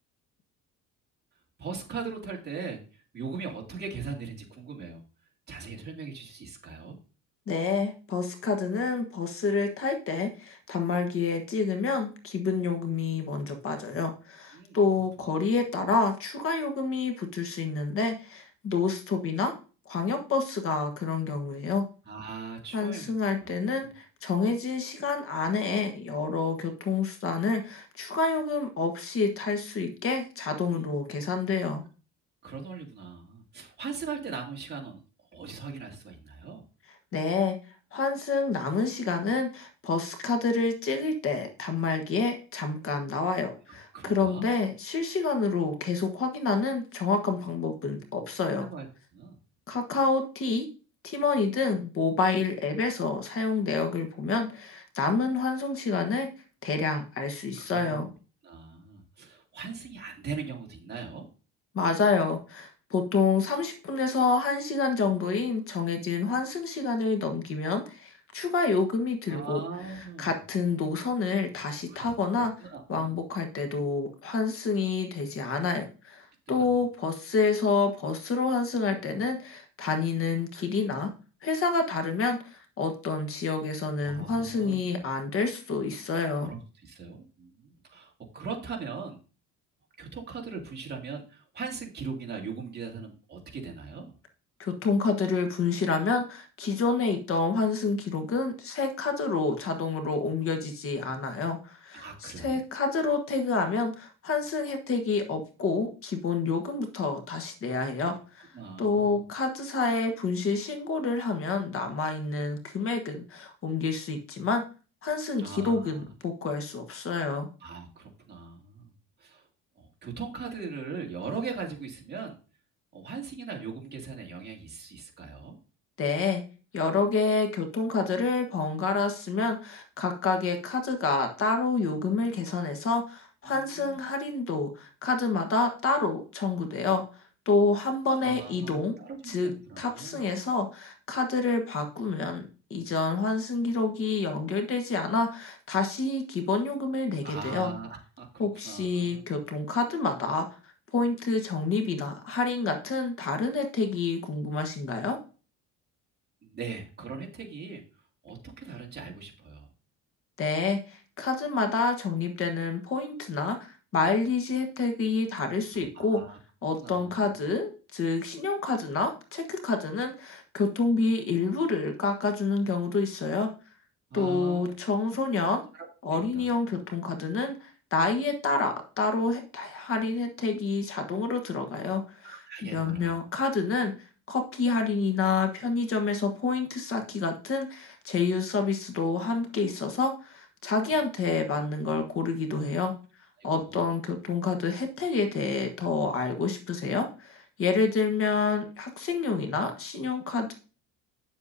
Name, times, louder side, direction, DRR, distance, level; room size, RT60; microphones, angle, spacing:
voice 1, 1.6-5.0 5.5-7.0 14.5-14.8 22.1-23.1 23.4-23.5 30.7-31.0 32.4-35.0 35.3-36.6 43.9-44.4 48.6-48.9 49.1-49.4 57.7-58.0 58.4-61.3 69.3-70.3 71.9-72.1 72.6-73.2 76.6-76.7 84.0-85.0 86.3-89.2 90.0-94.1 101.9-102.6 108.5-109.2 115.4-116.1 117.6-118.9 119.2-119.5 119.8-122.4 122.9-125.6 133.5-134.0 138.2-140.2 147.2-149.2 156.4-157.8 158.2-159.7 165.9-166.4 166.8-167.1 174.1-174.7 175.7-176.5 182.2-183.2 190.6-190.9 193.4-193.8, right 5 dB, 30° right, 0 dB, 2.5 m, -40 dB
voice 2, 7.5-19.5 19.9-21.9 22.7-31.8 37.1-37.6 37.9-48.7 49.7-50.7 51.0-56.3 56.6-58.1 61.7-69.6 70.2-72.5 72.9-81.1 81.4-86.5 94.6-108.5 108.8-114.6 115.0-117.5 126.0-126.4 126.7-137.0 137.5-139.0 139.3-139.5 139.8-147.7 148.4-150.5 150.9-155.2 160.4-163.6 163.9-166.2 166.6-173.5 174.1-175.6 176.0-182.3 182.6-183.9 184.3-192.9 193.4-200.5, left 4 dB, 45° left, 6 dB, 1.4 m, -28 dB
9.3 x 7.4 x 2.7 m, 0.35 s
cardioid pair, 135°, 32 cm